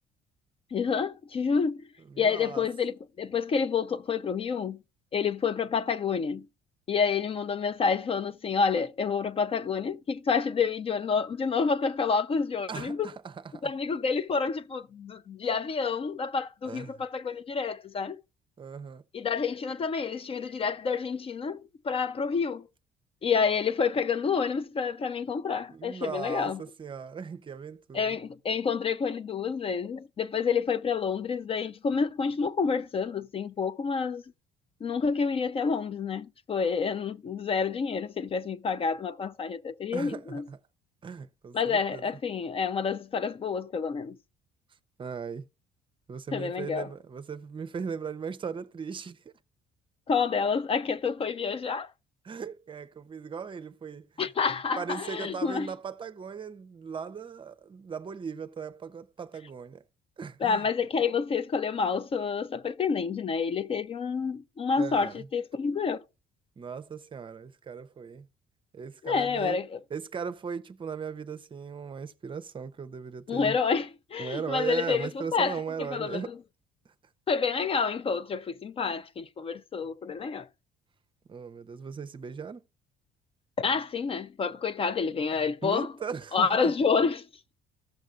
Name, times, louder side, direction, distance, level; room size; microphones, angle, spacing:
voice 1, 0.7-1.9 2.2-4.8 5.1-6.5 6.9-13.1 13.6-18.2 19.1-22.7 23.2-26.6 27.9-34.2 34.8-40.5 41.5-44.2 46.3-46.9 50.1-51.9 54.2-55.7 60.4-66.0 69.0-69.8 73.3-76.3 77.3-80.5 83.6-85.9 86.3-87.3, left 5 dB, 35° left, 0.5 m, -28 dB
voice 2, 2.1-2.7 12.7-13.7 16.6-17.0 18.6-19.0 25.7-28.2 39.9-40.6 41.0-42.0 45.0-45.5 46.1-49.3 52.2-54.1 54.8-59.8 60.2-60.7 64.8-65.3 66.6-68.3 68.7-69.6 69.9-73.6 74.2-76.3 81.3-82.6 85.6-86.7, right 6 dB, 30° right, 0.6 m, -38 dB
14.5 x 6.3 x 2.4 m
cardioid pair, 110°, 17 cm